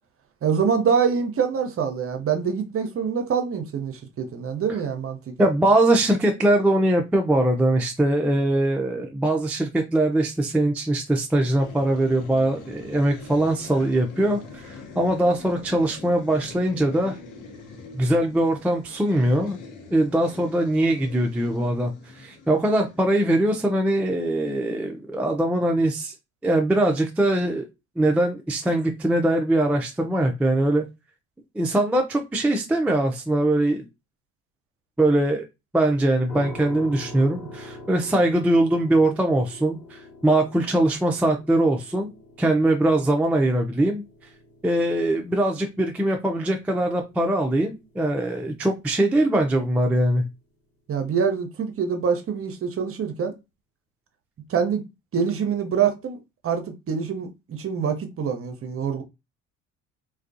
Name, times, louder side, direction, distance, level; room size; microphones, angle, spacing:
voice 1, 0.4-5.5 50.9-53.3 54.5-54.8 55.1-56.2 56.4-59.0, right 6 dB, 35° right, 0.7 m, -25 dB
voice 2, 5.4-17.2 17.9-19.6 19.9-26.1 26.4-27.7 28.0-30.8 31.5-33.9 35.0-35.4 35.7-42.1 42.4-44.0 44.6-50.2, right 1 dB, 5° right, 0.3 m, -22 dB
sound 1, 11.5-24.4, left 3 dB, 50° left, 0.9 m, -44 dB
sound 2, 36.3-49.1, left 1 dB, 85° left, 1.0 m, -45 dB
2.3 x 2.2 x 2.6 m
hypercardioid pair, 60°, 40 cm